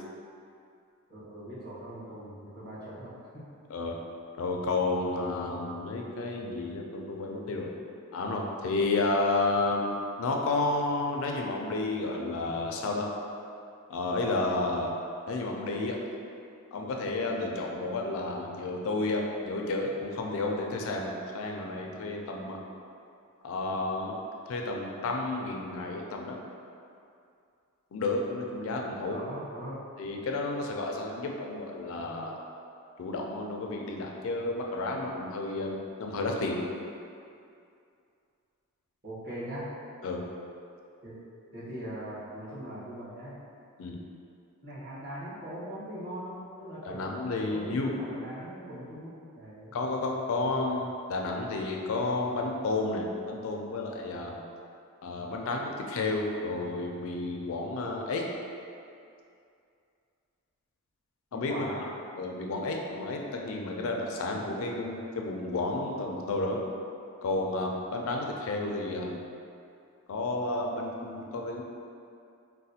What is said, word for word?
Ờ, ờ, biết rồi, nó con một cái ba trống à. Ờ, rồi còn ờ, mấy cái gì nữa tôi tôi quên mất tiêu rồi. À đúng rồi, thì ờ, nó có, nếu như mà ông đi gọi là sao ta, ờ, ý là nếu như mà ông đi á, ông có thể lựa chọn được á, là giữa tôi á, giữa chợ không thì ông có thể thuê xe được. Xe ngoài này thuê tầm ờ, thuê tầm trăm nghìn ngày tầm đó cũng được, nói chung giá cũng ổn. Đó đó. Thì cái đó nó sẽ gọi sao, nó giúp ông gọi là chủ động hơn trong cái việc đi lại, chứ bắt Grab nó cũng hơi ờ, nó cũng hơi đắt tiền á. Ok nhá. Ừ. Thế, thế thì à, nói chung là như vậy đấy. Ừ. Này, Hà Đà Nẵng có món gì ngon không, tức là Đà kiểu Nẵng thì tôi nhiều. nghĩ là ở Đà Nẵng có đồ Trung Quốc đấy. có có có có um, Đà Nẵng thì có bánh tôm này, bánh tôm với lại ờ, ờ, bánh tráng cốt thịt heo, rồi mì Quảng uh, ếch. Không Mì biết mà. Quảng à? Ờ, mì Quảng ếch, mì Quảng ếch tất nhiên là cái đó là đặc sản của cái cái vùng Quảng tôi, tôi rồi. Còn ờ, bánh tráng cốt thịt heo thì ờ, có ờ, bánh có cái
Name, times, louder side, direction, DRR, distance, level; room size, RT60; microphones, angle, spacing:
voice 1, 1.1-3.1 29.1-29.7 39.0-39.6 41.0-41.1 41.5-43.3 44.6-47.0 47.5-49.7 61.3-61.8, right 1 dB, 50° right, -11 dB, 1.2 m, -41 dB
voice 2, 4.4-7.7 8.1-13.1 13.9-14.9 15.3-16.0 16.7-22.6 23.4-24.1 24.5-26.4 27.9-29.2 30.0-32.4 33.0-36.6 40.0-40.2 43.8-44.0 46.8-48.0 49.7-54.4 55.0-58.2 61.3-61.9 62.2-66.6 67.2-69.2 70.1-71.6, left 2 dB, 65° left, 0 dB, 0.4 m, -31 dB
4.0 x 2.1 x 2.7 m, 2.5 s
head